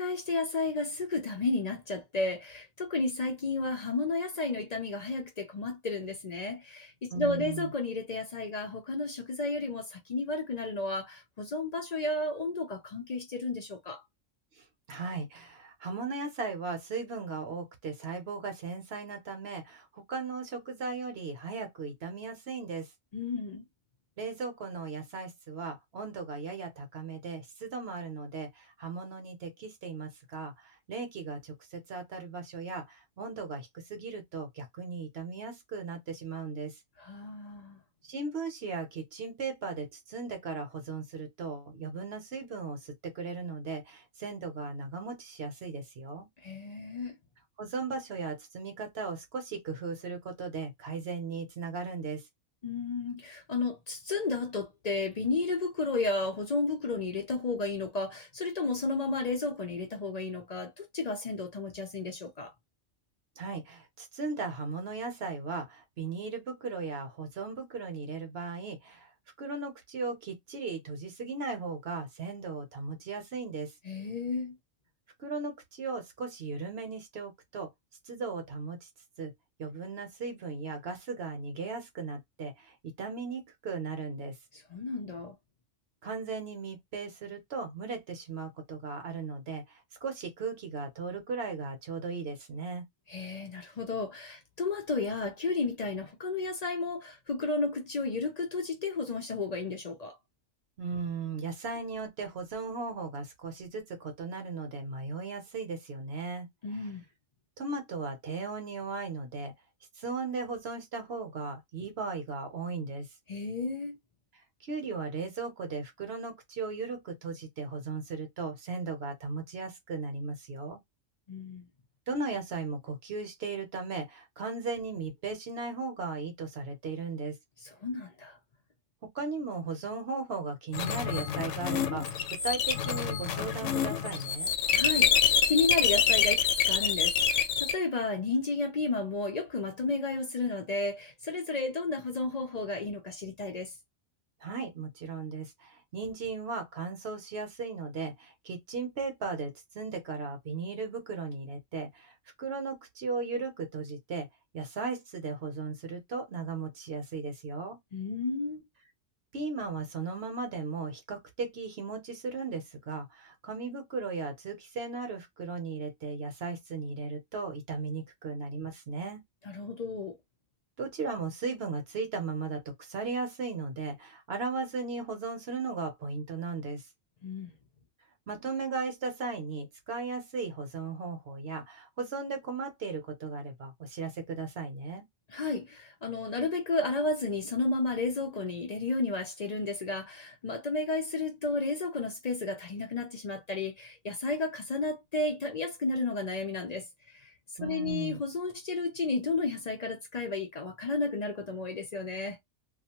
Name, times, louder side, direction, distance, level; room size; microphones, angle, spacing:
voice 1, 0.0-14.0 23.1-23.6 37.0-37.8 46.4-47.1 52.6-62.5 73.8-74.5 84.5-85.3 93.1-100.2 106.6-107.0 113.3-114.0 121.3-121.7 127.6-128.4 134.7-143.7 157.9-158.6 169.5-170.2 177.2-177.5 185.3-196.9 197.1-197.3 197.6-202.4, left 3 dB, 50° left, 0.5 m, -32 dB
voice 2, 7.1-7.7 14.9-22.9 24.2-36.7 38.1-46.3 47.6-52.2 63.4-69.1 69.4-73.7 75.2-77.7 78.1-78.8 79.2-79.3 79.6-82.7 83.0-84.3 86.0-89.6 90.0-92.8 100.8-106.5 106.7-106.9 107.6-109.5 110.0-113.1 114.6-120.8 122.1-127.3 129.0-134.5 144.4-154.3 154.5-157.8 159.3-169.2 170.8-176.8 178.3-185.1 197.6-198.2, right 4 dB, 60° right, 1.0 m, -37 dB
sound 1, 130.7-137.7, left 8 dB, 80° left, 0.9 m, -26 dB
2.5 x 2.4 x 2.8 m
omnidirectional pair, 1.3 m